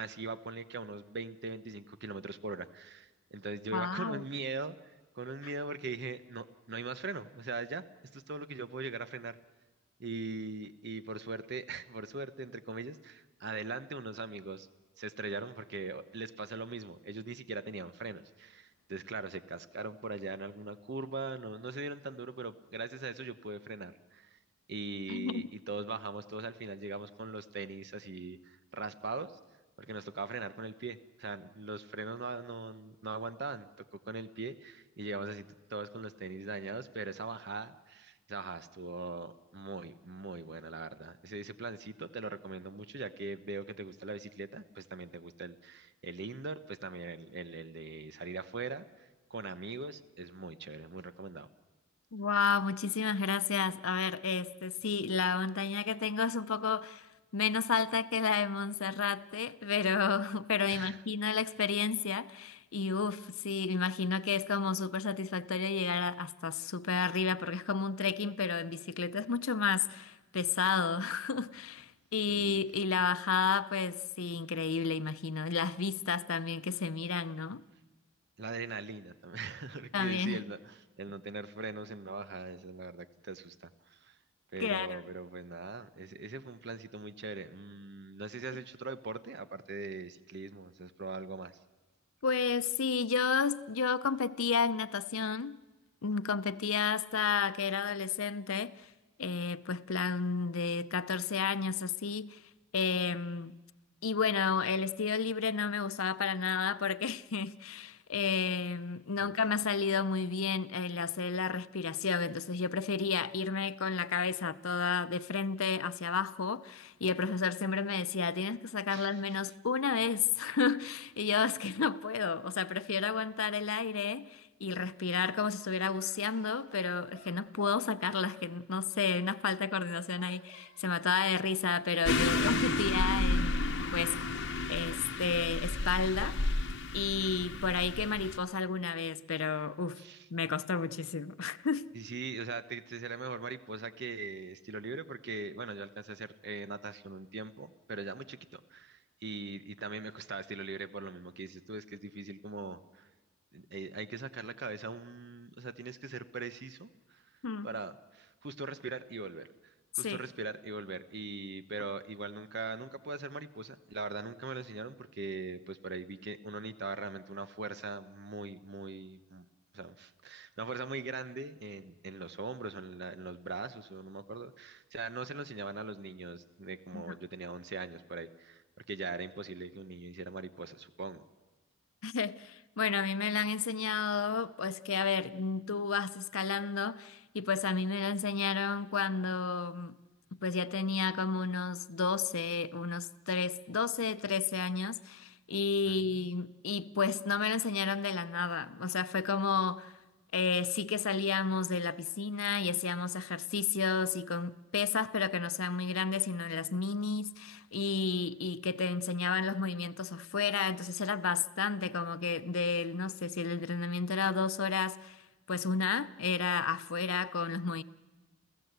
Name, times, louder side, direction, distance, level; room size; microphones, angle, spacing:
voice 1, 0.0-4.8 5.1-9.4 10.0-14.7 15.0-24.4 24.7-29.3 29.8-51.5 60.7-61.0 72.3-72.5 78.4-84.2 84.5-91.6 109.2-109.6 118.9-119.2 137.5-137.7 140.0-140.2 141.9-153.1 153.5-157.2 157.6-169.5 169.7-181.2 195.8-196.3, right 3 dB, 55° right, 0.9 m, -41 dB
voice 2, 3.7-4.2 25.1-25.5 52.1-57.1 57.3-77.6 79.9-80.4 84.6-85.0 92.2-95.6 96.0-98.8 99.2-102.4 102.7-103.6 104.0-133.6 133.9-134.4 134.7-136.4 136.9-140.0 140.3-141.9 157.4-157.7 160.0-160.2 176.9-177.0 182.0-190.0 190.4-199.9 200.3-215.2 215.5-217.8, left 5 dB, 80° left, 0.7 m, -32 dB
Singing, 125.9-126.8 127.1-128.4 128.9-130.7 131.0-132.6, right 1 dB, 30° right, 7.0 m, -54 dB
Amish Buggy, 132.0-138.4, left 2 dB, 55° left, 1.0 m, -32 dB
29.0 x 15.5 x 8.1 m
head